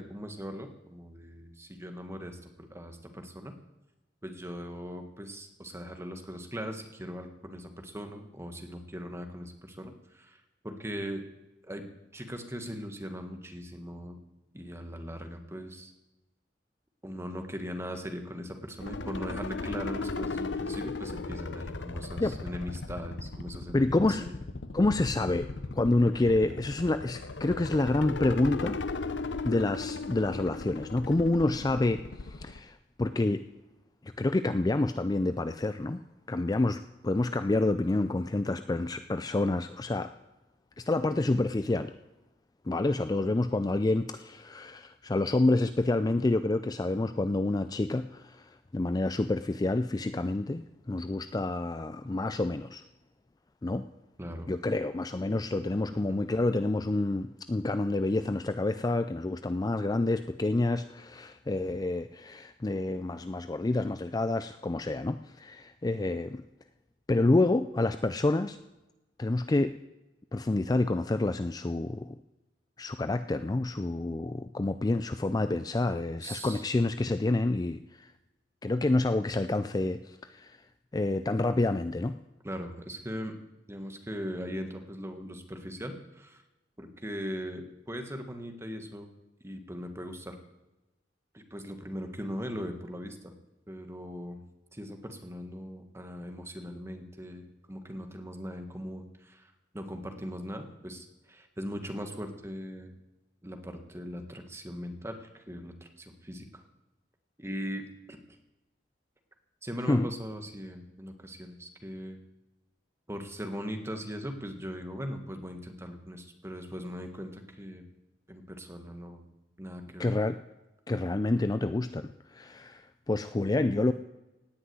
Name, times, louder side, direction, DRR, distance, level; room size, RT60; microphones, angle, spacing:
voice 1, 0.0-3.5 4.2-11.2 11.6-11.9 12.1-14.2 14.5-15.9 17.0-24.3 54.2-54.5 56.1-56.2 76.2-76.7 82.4-83.3 83.7-86.4 86.8-89.1 89.4-90.4 91.3-93.3 93.7-94.4 94.7-102.9 103.4-106.6 107.4-108.2 109.6-112.2 113.1-117.8 118.3-119.3 119.6-120.1, equal, 15° right, 6 dB, 1.7 m, -40 dB
sound 1, 18.8-32.6, left 3 dB, 70° left, 0.8 m, -37 dB
voice 2, 23.7-24.2 24.7-25.5 25.7-29.0 29.4-33.4 34.0-36.0 36.3-40.1 40.8-41.9 42.7-52.8 53.6-53.9 54.5-66.4 67.1-68.6 69.2-69.7 70.3-72.2 72.8-78.1 78.6-80.6 80.9-82.2 109.9-110.1 120.0-120.4 120.9-123.9, left 2 dB, 20° left, 11 dB, 0.4 m, -28 dB
17.0 x 6.3 x 9.6 m, 1.0 s
head